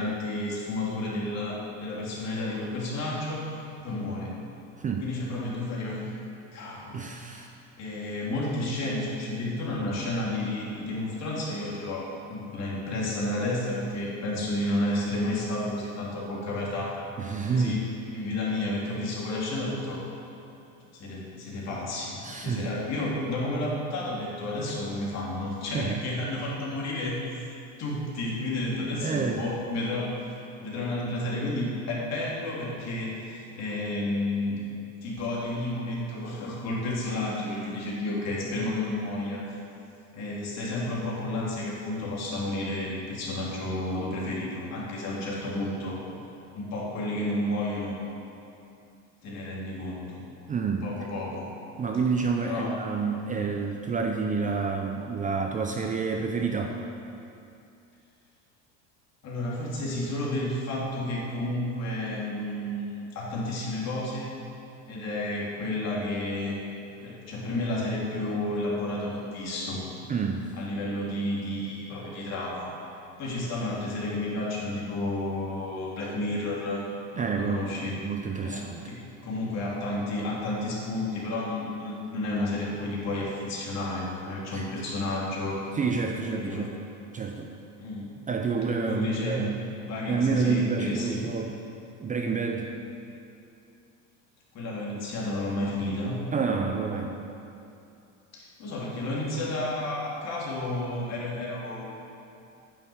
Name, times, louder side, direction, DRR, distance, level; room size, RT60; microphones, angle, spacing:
voice 1, 0.0-3.4 3.8-4.3 5.0-6.2 6.5-7.0 7.3-7.4 7.8-17.0 17.5-17.8 18.1-20.0 20.9-27.5 27.8-30.1 30.6-34.6 35.0-39.6 40.1-46.0 46.5-48.0 49.2-50.2 50.8-51.5 52.4-52.7 53.3-53.4 59.2-64.3 64.9-66.6 67.0-69.8 70.6-72.7 73.2-76.8 77.1-78.0 78.4-85.6 86.3-86.7 87.8-88.1 88.9-89.4 89.8-91.2 94.5-96.2 98.3-101.8, left 1 dB, 45° left, -4 dB, 2.9 m, -31 dB
voice 2, 4.8-5.1 6.9-7.5 17.2-17.8 22.2-22.7 25.7-26.0 29.0-29.5 50.5-50.9 51.8-56.8 70.1-70.4 77.2-77.6 78.0-78.8 84.5-84.7 85.7-86.7 87.1-87.5 88.3-89.6 90.1-91.5 92.0-92.7 96.3-97.2, right 5 dB, 20° right, 3 dB, 0.6 m, -28 dB
8.8 x 6.7 x 7.8 m, 2.7 s
supercardioid pair, 120°, 37 cm